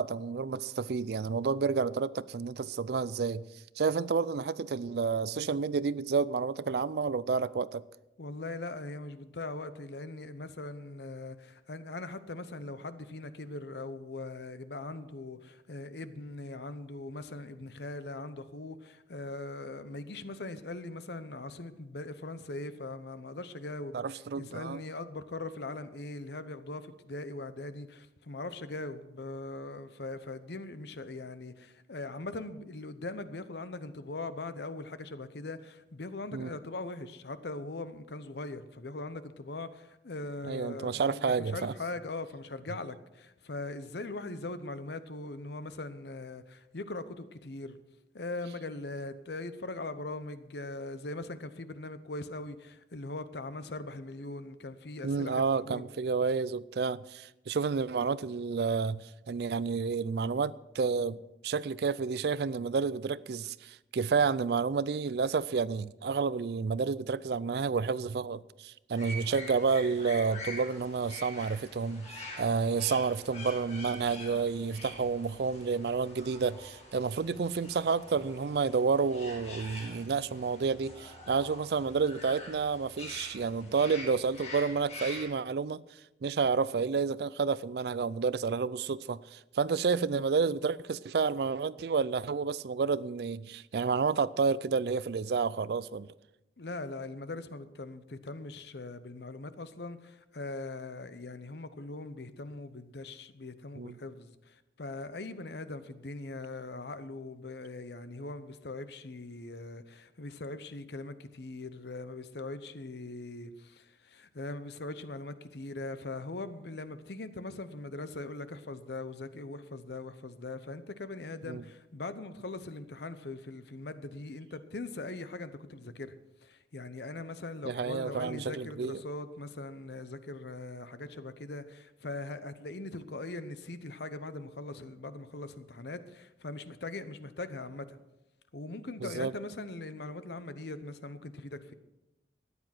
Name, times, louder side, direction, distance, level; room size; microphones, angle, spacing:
voice 1, 0.0-3.4 3.8-7.8 23.9-24.8 36.3-36.5 40.4-41.7 55.0-61.2 61.4-85.8 86.2-96.1 103.8-104.0 121.5-121.6 127.6-129.0 139.0-139.3, right 5 dB, 60° right, 0.4 m, -30 dB
voice 2, 8.2-47.8 48.1-55.8 96.6-126.2 126.4-138.0 138.5-141.7, left 2 dB, 65° left, 0.8 m, -41 dB
sound 1, 68.9-85.3, left 1 dB, 40° left, 3.8 m, -45 dB
14.0 x 9.8 x 5.9 m
head